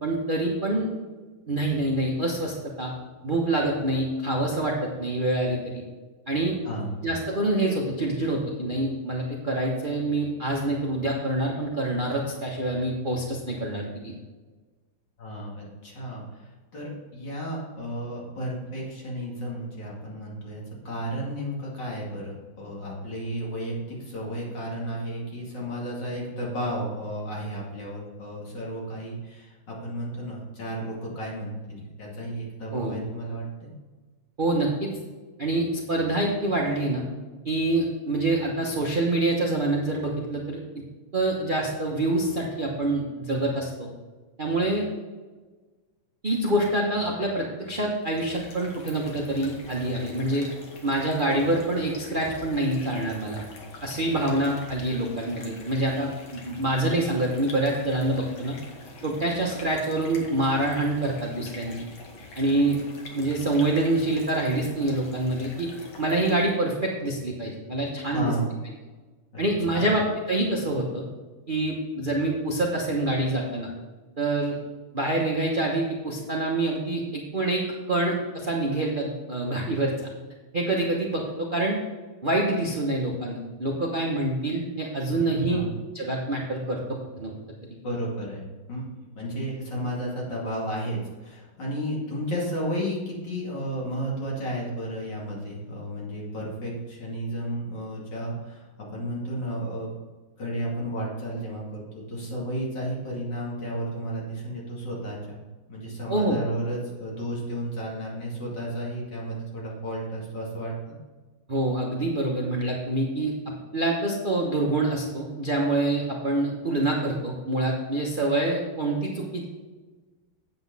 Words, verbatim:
पण तरी पण नाही, नाही, नाही, अस्वस्थता, भूक लागत नाही, खावंसं वाटत नाही वेळ आली तरी आणि जास्त करून हेच होतं, चिड-चिड होतं, की नाही मला ते करायचंय, मी आज नाही तर उद्या करणार, पण करणारच, त्याशिवाय मी पोस्टच नाही करणार ती रील. हां, अच्छा. तर या अ, परफेक्शनिझम जे आपण म्हणतो याचं कारण नेमकं काय आहे बरं? अ, आपली वैयक्तिक सवय कारण आहे, की समाजाचा एक दबाव अ, आहे आपल्यावर? अ, सर्व काही आपण म्हणतो ना, चार लोकं काय म्हणतील? याचाही एक दबाव हो. आहे तुम्हाला वाटतंय? हो, नक्कीच. आणि स्पर्धा इतकी वाढली आहे ना, की म्हणजे आता सोशल मीडियाच्या जमान्यात जर बघितलं तर इतकं जास्त व्ह्यूजसाठी आपण जगत असतो. त्यामुळे तीच गोष्ट आता आपल्या प्रत्यक्षात आयुष्यात पण कुठे ना कुठेतरी आली आहे. म्हणजे माझ्या गाडीवर पण एक स्क्रॅच पण नाही चालणार मला, अशी भावना आली आहे लोकांमध्ये. म्हणजे आता माझं नाही सांगत, मी बऱ्याच जणांना बघतो ना, छोट्याशा स्क्रॅचवरून मारहाण करतात दुसऱ्यांची आणि म्हणजे संवेदनशीलता राहिलीच नाही आहे लोकांमध्ये, की मला ही गाडी परफेक्ट दिसली पाहिजे, मला छान हां. दिसली पाहिजे. आणि माझ्या अच्छा. बाबतीतही तसं होतं, की जर मी पुसत असेन गाडी जाताना, तर बाहेर निघायच्या आधी ती पुसताना मी अगदी एकूण एक कण कसा निघेल त्या अ, गाडीवरचा, हे कधी-कधी बघतो. कारण वाईट दिसू नये लोकांना. लोकं काय म्हणतील हे अजूनही हां. जगात मॅटर करतं कुठं ना कुठेतरी. बरोबर आहे. हं, म्हणजे समाजाचा दबाव आहेच. आणि तुमच्या सवयी किती अ, महत्त्वाच्या आहेत बरं यामध्ये? अ, म्हणजे परफेक्शनिझम अ, च्या आपण म्हणतो ना अ, कडे आपण वाटचाल जेव्हा करतो, तो सवयीचाही परिणाम त्यावर तुम्हाला दिसून येतो स्वतःच्या. म्हणजे हो, हो. समाजावरच अ, दोष देऊन चालणार नाही, स्वतःचाही त्यामध्ये थोडा फॉल्ट असतो असं वाटतं? हो, अगदी बरोबर म्हणलात तुम्ही, की आपल्यातच तो दुर्गुण असतो, ज्यामुळे आपण तुलना करतो मुळात. म्हणजे सवय कोणती चुकीची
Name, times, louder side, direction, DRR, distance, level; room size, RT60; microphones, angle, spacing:
voice 1, 0.0-0.9 1.5-2.9 3.2-5.8 6.3-6.6 7.0-14.1 32.7-33.0 34.4-34.9 35.4-37.0 37.4-40.6 41.1-43.9 44.4-44.9 46.2-50.5 50.8-53.5 53.8-58.6 59.0-61.8 62.3-62.8 63.1-65.7 66.0-68.3 69.4-71.0 71.5-73.7 74.2-74.6 74.9-80.1 80.5-81.8 82.2-85.7 85.9-87.3 106.1-106.4 111.5-113.3 113.7-119.4, right 2 dB, 35° right, -2 dB, 0.8 m, -26 dB
voice 2, 6.6-7.0 15.2-33.7 68.1-68.5 69.3-69.4 69.7-69.9 85.5-85.7 87.8-88.9 89.1-98.6 98.9-99.9 100.4-105.4 105.7-110.7, equal, 55° left, -4 dB, 3.0 m, -33 dB
sound 1, 48.0-66.6, left 2 dB, 75° left, 2.2 m, -46 dB
8.5 x 8.0 x 4.1 m, 1.3 s
omnidirectional pair, 2.3 m